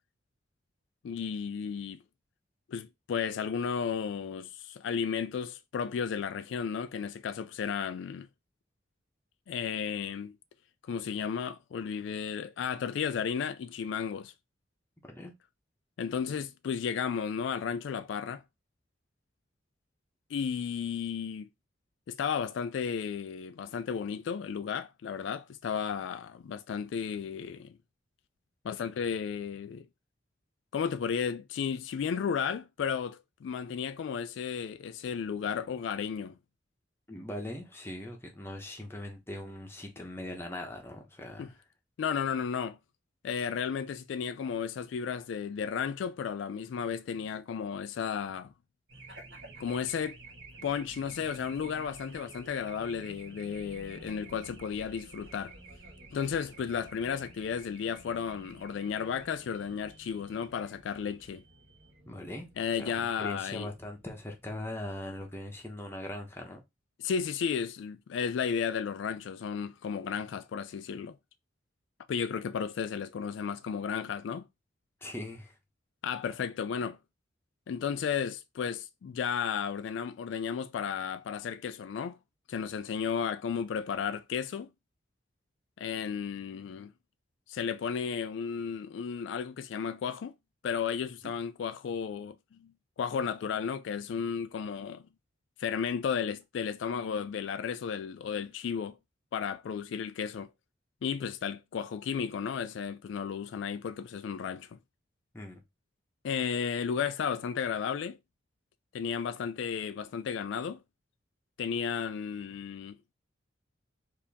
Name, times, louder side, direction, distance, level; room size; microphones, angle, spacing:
voice 1, 1.0-2.0 2.7-8.3 9.5-10.4 10.8-14.3 16.0-18.4 20.3-21.5 22.1-27.8 28.6-29.9 30.7-36.4 41.4-41.5 42.0-42.8 43.2-48.5 49.6-50.2 50.6-55.5 56.1-61.4 62.6-63.7 67.0-71.2 72.1-74.5 76.0-77.0 77.7-82.2 82.5-84.7 85.8-86.9 87.5-90.3 90.6-92.7 93.0-95.1 95.6-99.0 99.3-100.5 101.0-104.8 106.2-108.2 108.9-110.8 111.6-113.0, left 7 dB, 75° left, 0.3 m, -33 dB
voice 2, 37.1-41.6 62.1-62.5 62.7-66.6 75.0-75.6 91.2-91.3 105.3-105.6, left 1 dB, 15° left, 1.0 m, -41 dB
Race car auto racing / Alarm, 48.9-65.8, right 2 dB, 70° right, 1.7 m, -51 dB
4.4 x 2.8 x 3.5 m
head